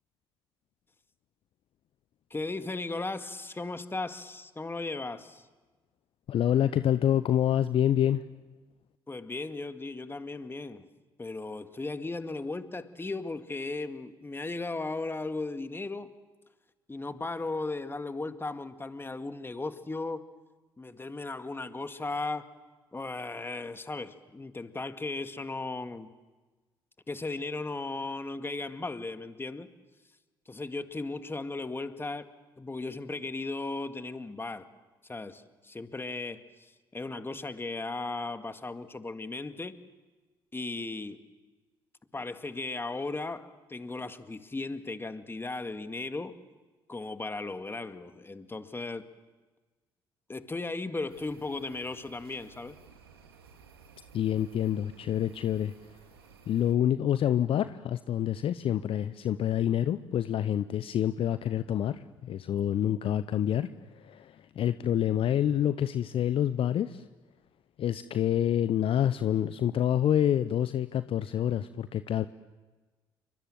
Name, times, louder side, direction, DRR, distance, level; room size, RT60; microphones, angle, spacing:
voice 1, 2.3-5.5 9.1-10.9 11.2-16.1 16.9-20.2 20.8-22.5 22.9-26.1 27.1-29.7 30.5-32.3 32.6-34.7 35.0-39.8 40.5-41.2 42.1-46.4 46.9-49.1 50.3-52.7 62.8-62.9, left 3 dB, 20° left, 9 dB, 2.0 m, -36 dB
voice 2, 6.3-8.3 54.1-55.7 56.5-63.7 64.0-67.0 67.8-72.3, left 10 dB, 50° left, 13 dB, 0.8 m, -27 dB
sound 1, 51.1-56.7, right 5 dB, 80° right, 2.2 m, -56 dB
29.0 x 24.5 x 7.6 m, 1.3 s
figure-of-eight pair, 45°, 12 cm